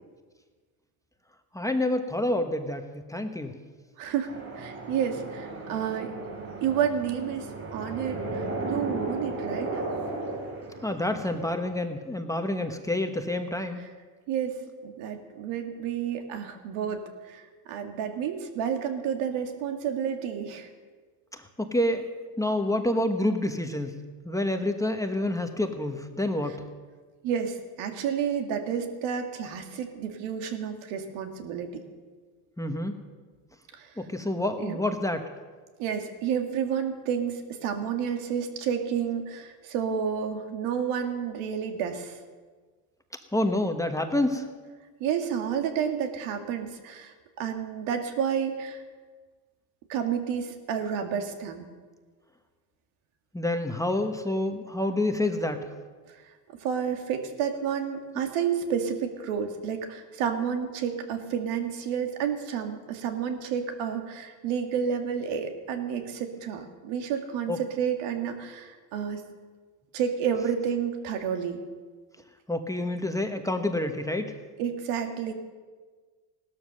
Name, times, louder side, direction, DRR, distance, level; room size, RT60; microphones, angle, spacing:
voice 1, 1.5-3.6 10.8-13.8 21.3-22.1 22.4-23.9 24.2-26.7 32.6-33.0 34.0-35.2 43.3-44.5 53.3-55.7 67.5-67.6 72.5-74.4, left 1 dB, 5° left, 6 dB, 1.1 m, -28 dB
voice 2, 4.0-6.1 6.6-9.8 14.3-17.4 17.7-20.7 27.2-31.8 33.7-33.9 34.6-34.7 35.8-42.2 45.0-48.8 49.9-51.7 56.1-56.2 56.6-69.2 69.9-71.6 74.6-75.3, right 7 dB, 80° right, 5 dB, 2.2 m, -30 dB
sound 1, 4.3-11.6, right 2 dB, 30° right, 5.5 m, -35 dB
17.0 x 12.5 x 6.5 m, 1.4 s
cardioid pair, 115°, 49 cm